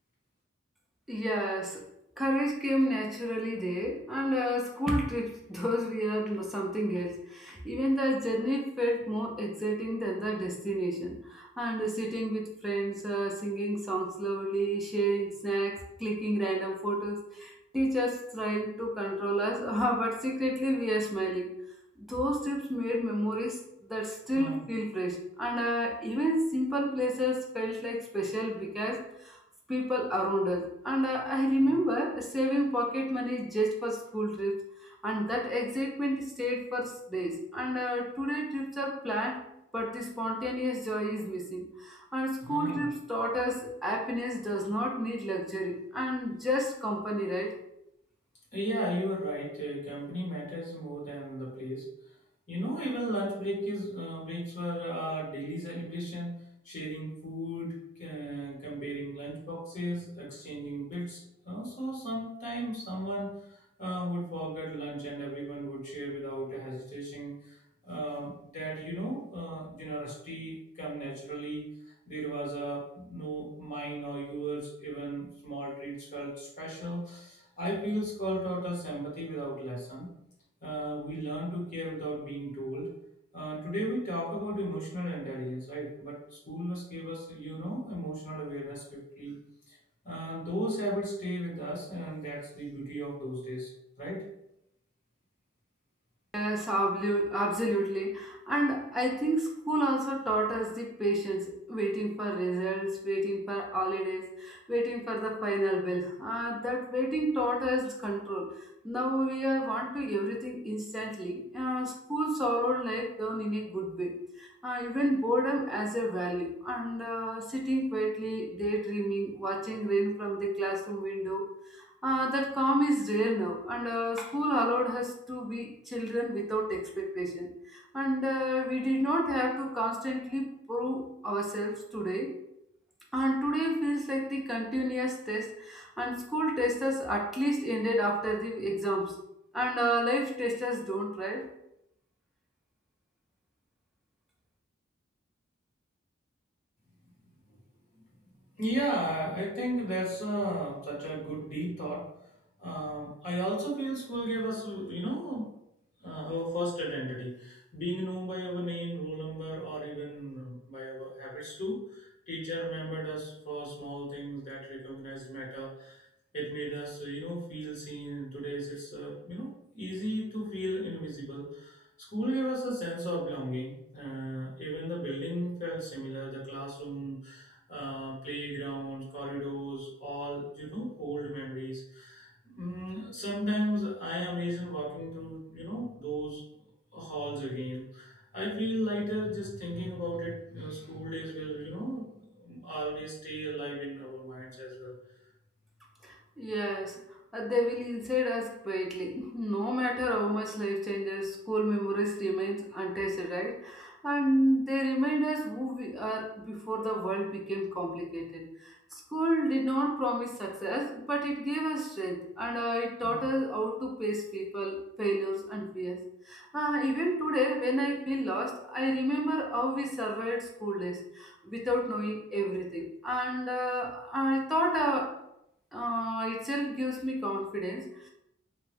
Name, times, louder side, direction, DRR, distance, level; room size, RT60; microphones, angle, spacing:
voice 1, 1.1-1.8 2.2-21.5 22.0-23.6 23.9-29.4 29.7-34.5 34.8-39.4 39.7-47.5 96.3-132.3 133.1-139.2 139.5-141.4 196.0-216.0 216.2-225.2 225.7-228.1, equal, ahead, -2 dB, 0.4 m, -31 dB
voice 2, 42.4-42.9 48.5-51.9 52.5-67.6 67.8-71.6 72.1-80.1 80.6-82.9 83.3-89.4 89.7-89.8 90.0-93.7 94.0-94.2 148.2-152.0 152.6-155.5 156.0-166.1 166.3-169.5 169.7-171.8 172.1-186.4 186.9-192.1 192.3-195.0 213.0-213.2, right 1 dB, 40° left, -4 dB, 0.9 m, -36 dB
2.9 x 2.2 x 3.2 m, 0.81 s
head